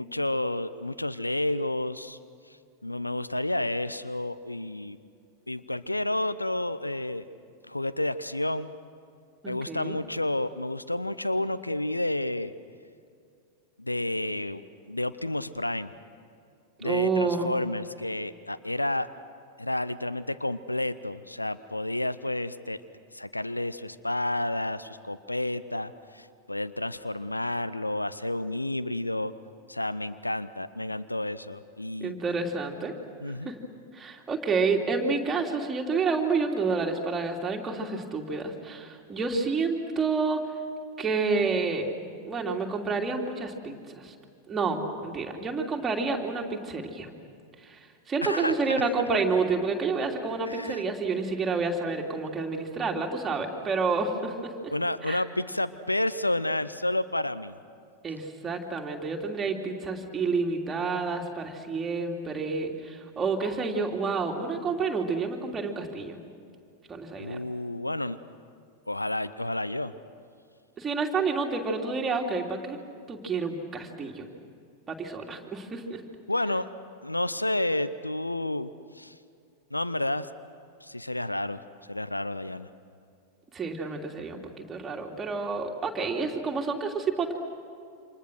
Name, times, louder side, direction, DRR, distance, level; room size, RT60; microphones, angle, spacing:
voice 1, 0.0-2.2 2.8-5.0 5.5-7.3 7.7-8.7 9.5-12.5 13.8-14.6 14.9-15.9 16.8-19.1 19.6-22.8 23.1-29.3 29.7-32.1 33.2-33.5 48.2-48.8 50.5-50.8 54.7-57.6 67.2-68.2 68.9-69.9 76.3-76.7 77.0-79.1 79.7-80.3 80.8-81.6 81.9-82.7, left 1 dB, 85° left, 14 dB, 0.7 m, -30 dB
voice 2, 9.4-10.0 16.8-17.5 32.0-32.9 33.4-33.6 33.9-40.4 41.0-41.9 42.3-44.1 44.5-47.1 47.6-47.8 48.1-54.7 55.1-55.2 58.0-66.2 66.9-67.4 70.8-72.8 73.1-74.2 74.9-76.0 83.5-87.3, right 4 dB, 20° right, 1 dB, 2.9 m, -29 dB
28.5 x 26.5 x 6.3 m, 2.3 s
figure-of-eight pair, 90°, 0 cm